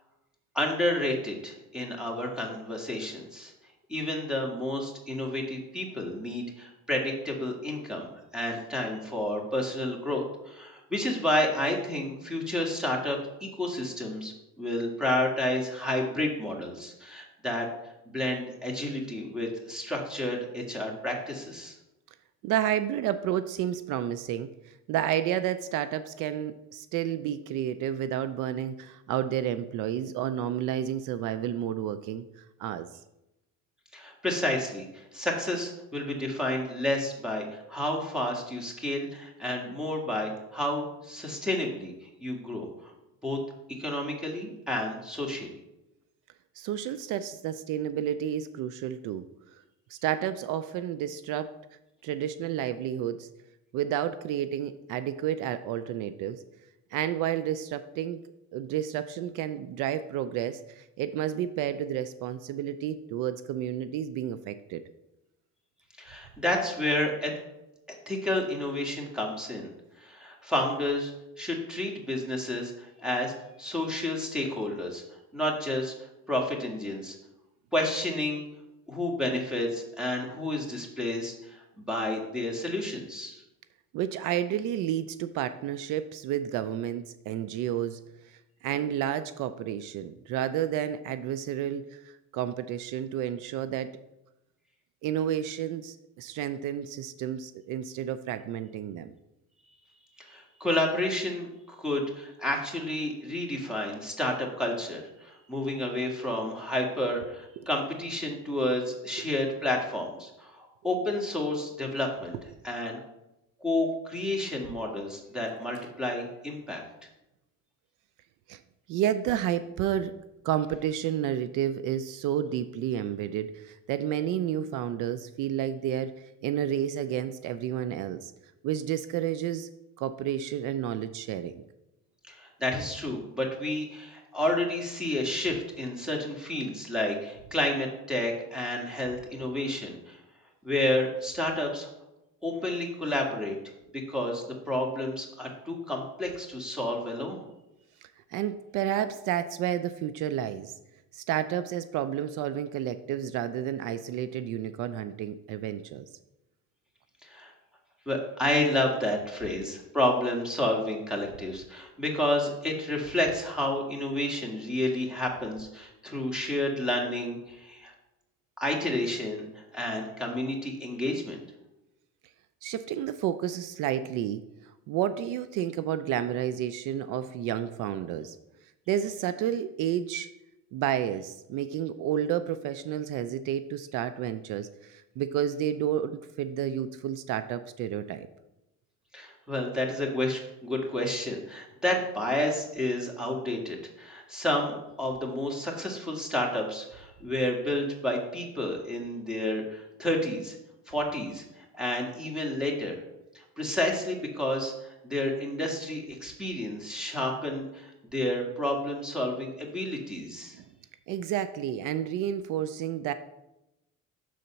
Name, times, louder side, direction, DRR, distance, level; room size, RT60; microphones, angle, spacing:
voice 1, 0.6-3.5 3.9-17.7 18.1-21.7 33.9-42.7 43.2-43.4 43.8-45.5 66.0-67.3 68.1-69.7 70.0-71.1 71.4-73.3 73.6-75.0 75.3-75.9 76.3-77.2 77.7-78.4 78.9-83.4 100.2-112.4 112.6-113.0 113.6-116.8 132.3-140.2 140.6-141.9 142.4-143.6 144.1-147.4 157.2-157.5 158.1-167.9 168.6-171.4 189.1-200.6 200.9-201.4 201.8-203.0 203.3-210.6, left 1 dB, ahead, 0 dB, 1.7 m, -30 dB
voice 2, 22.4-32.2 32.6-32.9 46.6-49.2 49.9-51.5 52.0-53.3 53.7-56.4 56.9-58.2 58.5-64.8 83.9-88.0 88.3-94.0 95.0-99.1 118.5-118.6 118.9-120.2 120.4-128.3 128.6-129.7 130.0-131.6 148.3-150.7 151.1-156.1 172.6-178.4 178.9-180.3 180.7-188.3 210.5-210.7 211.1-213.1, right 10 dB, 75° right, 12 dB, 0.5 m, -31 dB
6.4 x 3.9 x 5.6 m, 0.91 s
cardioid pair, 105°, 32 cm